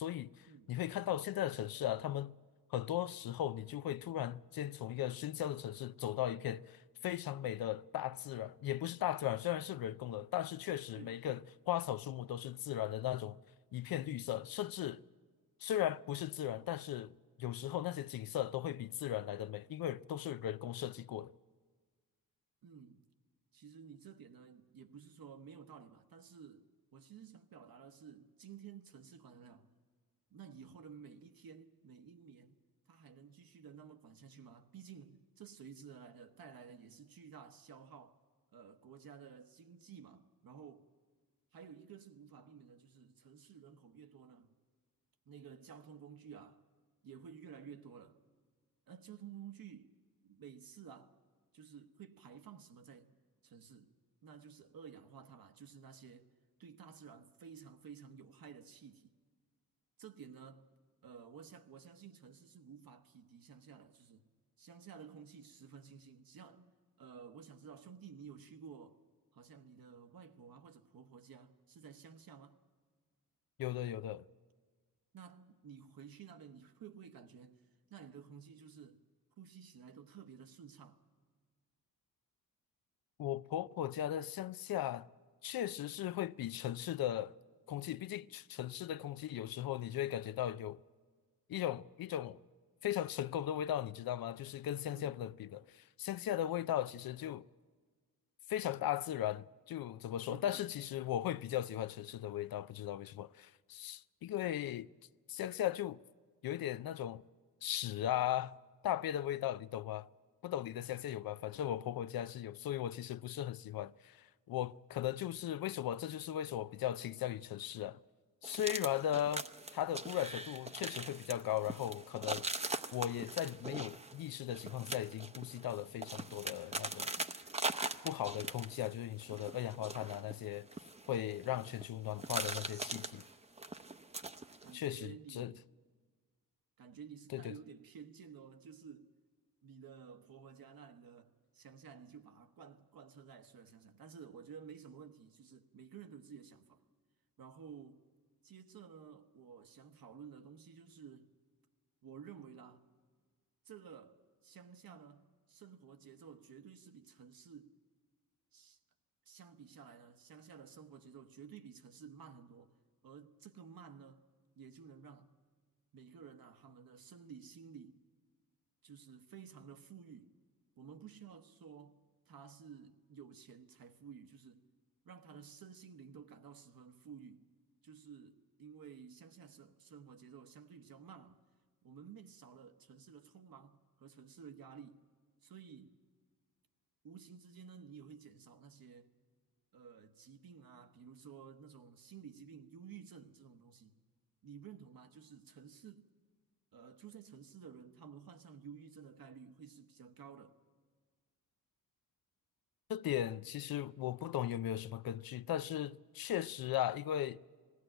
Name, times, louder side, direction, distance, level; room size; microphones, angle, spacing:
voice 1, 0.0-2.3 2.7-11.4 11.7-13.4 13.7-15.0 15.6-21.3 73.6-74.2 83.2-85.1 85.4-87.3 87.7-90.8 91.5-92.4 92.8-97.4 98.5-104.9 105.3-106.0 106.4-107.2 107.6-108.5 108.8-110.1 110.4-118.0 118.4-119.5 119.7-122.5 122.9-127.1 128.0-130.7 131.1-133.2 134.7-135.5 137.3-137.5 202.9-207.4, left 12 dB, 70° left, 0.5 m, -37 dB
voice 2, 22.6-23.0 23.5-29.7 30.3-32.6 32.9-38.2 38.5-40.9 41.5-44.5 45.3-46.6 47.0-48.2 48.9-50.0 50.2-51.1 51.5-53.1 53.4-53.9 54.2-56.3 56.6-59.1 60.0-60.7 61.0-64.2 64.6-69.0 69.3-72.6 75.1-77.6 77.9-79.0 79.4-81.0 94.9-95.1 100.3-100.7 134.6-135.6 136.8-139.1 139.6-146.8 147.4-148.0 148.4-151.3 152.0-152.9 153.6-157.7 158.5-158.8 159.3-162.7 163.0-164.3 164.6-165.3 165.9-168.0 168.8-170.3 170.8-172.0 172.3-174.7 175.0-177.5 177.8-181.4 181.8-185.0 185.4-186.0 187.0-189.1 189.7-193.9 194.4-196.1 196.7-200.6, right 7 dB, 70° right, 1.1 m, -53 dB
sound 1, 118.4-128.9 129.2-131.9 132.1-134.7, right 2 dB, 15° right, 0.7 m, -42 dB
20.0 x 16.0 x 9.0 m
cardioid pair, 95°, 36 cm